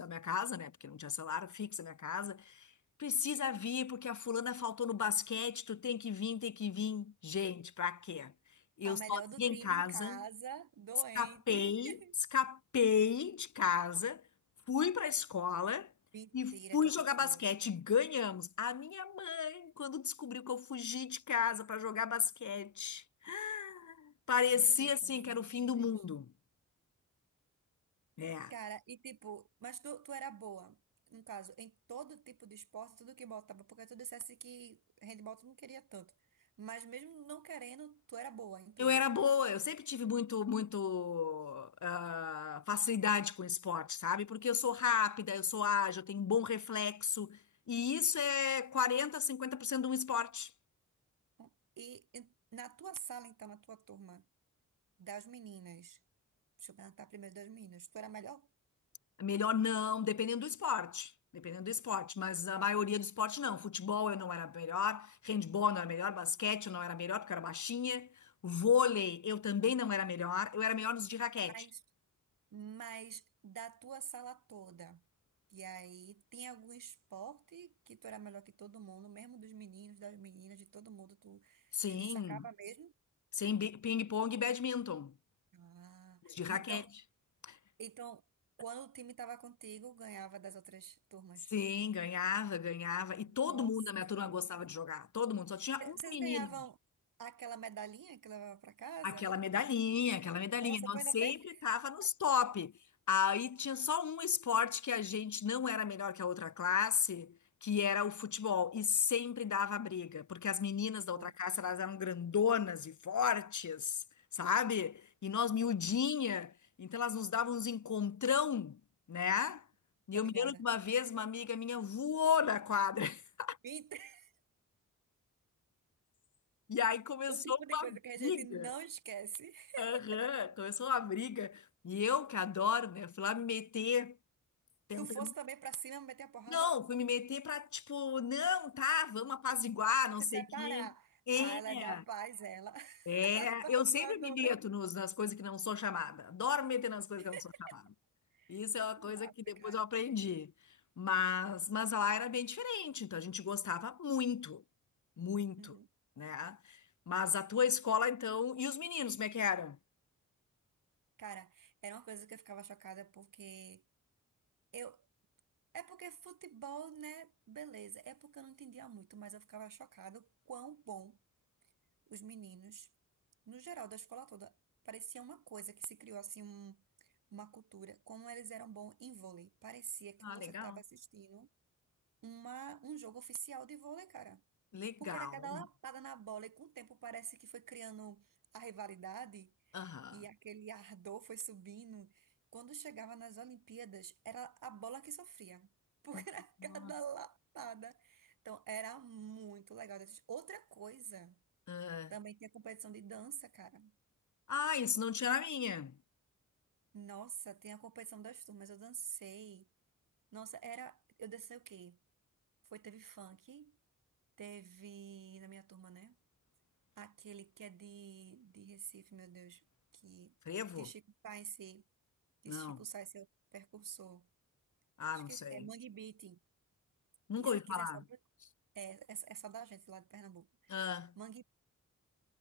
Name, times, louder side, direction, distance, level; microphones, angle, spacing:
voice 1, 0.0-2.7 3.0-8.3 8.8-10.2 11.2-12.0 12.3-14.2 14.7-15.9 16.3-26.3 28.2-28.5 38.8-47.4 47.7-50.5 59.2-71.5 81.7-82.4 83.3-85.1 86.2-86.8 87.4-87.6 91.5-96.5 99.0-102.7 103.1-114.0 114.3-116.5 116.8-118.8 119.1-119.6 120.1-123.6 126.7-127.9 128.2-128.7 129.8-134.2 134.9-135.3 136.5-140.9 141.3-142.0 143.1-147.4 148.5-150.5 151.0-154.6 155.2-155.8 156.2-156.8 157.1-159.8 180.2-180.8 184.7-185.6 189.7-190.2 196.1-196.2 201.7-202.1 204.5-205.9 220.5-220.9 222.5-222.8 225.0-225.7 227.3-228.0 230.7-231.1, left 7 dB, 65° left, 2.3 m, -34 dB
voice 2, 8.8-12.1 16.1-16.8 17.2-17.5 24.5-25.9 28.5-30.8 31.1-39.0 51.4-51.5 51.8-54.2 55.0-56.0 56.6-58.5 62.6-62.7 71.5-71.8 72.5-75.0 75.5-82.9 85.5-86.9 87.8-88.2 88.6-91.5 93.1-93.7 94.1-94.6 95.8-96.8 97.2-99.3 100.6-101.4 111.1-111.6 120.1-120.6 123.6-124.3 127.3-130.2 135.0-136.7 140.1-144.5 147.2-147.8 148.3-148.6 149.0-149.8 155.6-155.9 161.2-163.8 164.7-165.0 165.7-171.2 172.1-172.9 173.5-174.5 174.8-176.8 177.3-181.5 182.2-184.4 185.0-188.3 188.5-195.7 196.0-201.4 202.1-203.9 206.9-209.7 210.3-212.0 212.7-213.8 214.4-216.1 217.0-219.6 219.9-220.3 220.8-221.8 222.4-223.3 223.5-224.3 225.1-226.4 227.4-228.2 228.8-230.8 231.2-231.4, right 8 dB, 85° right, 4.1 m, -47 dB
cardioid pair, 85°, 32 cm